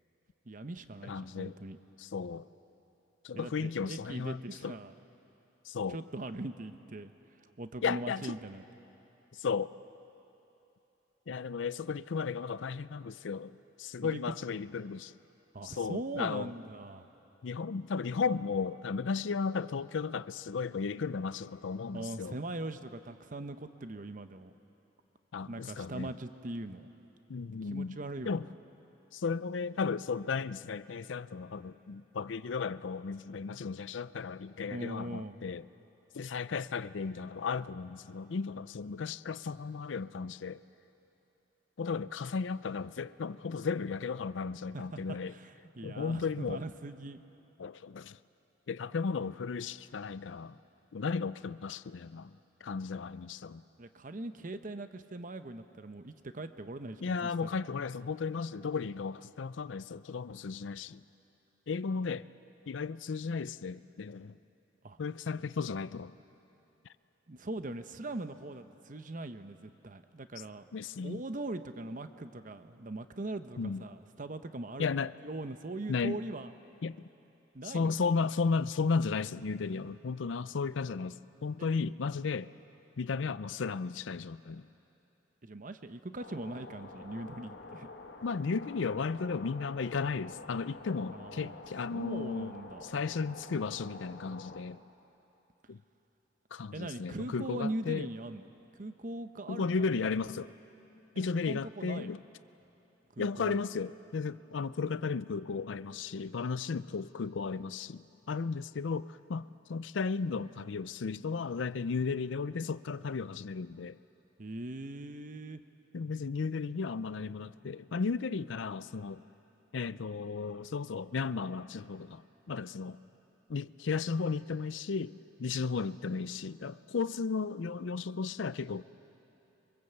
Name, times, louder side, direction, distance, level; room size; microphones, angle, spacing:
voice 1, 0.5-1.8 3.4-4.9 5.9-7.1 7.4-8.6 14.0-14.2 15.5-17.1 21.9-24.5 25.5-26.9 27.7-28.4 34.7-35.5 44.7-47.2 53.8-57.6 64.8-65.0 67.3-70.7 71.0-74.9 75.2-76.5 77.5-77.9 81.6-81.7 85.4-87.9 91.1-91.6 91.9-92.9 96.7-98.4 98.8-100.1 101.1-102.1 103.2-103.6 114.4-115.6, right 2 dB, 45° right, 0.8 m, -41 dB
voice 2, 1.0-1.6 2.0-2.5 3.2-4.8 5.7-6.0 7.8-8.3 9.3-9.7 11.3-15.1 15.6-16.5 17.4-22.4 25.3-26.1 27.3-28.0 28.2-28.4 29.1-35.6 36.1-40.6 41.8-45.3 45.8-46.6 47.6-48.2 48.7-50.6 50.9-53.6 57.0-61.0 61.7-62.3 62.7-64.4 65.0-66.2 70.7-71.2 73.6-73.8 74.8-75.1 75.9-76.2 76.8-77.0 77.6-82.5 83.0-84.7 88.2-92.5 92.8-94.8 95.7-95.8 96.5-98.1 99.5-100.5 101.2-102.2 103.2-114.0 115.9-119.2 119.7-123.0 123.5-128.8, left 5 dB, 85° left, 0.5 m, -34 dB
sound 1, 86.2-94.6, left 3 dB, 65° left, 1.4 m, -48 dB
26.5 x 24.0 x 8.0 m
head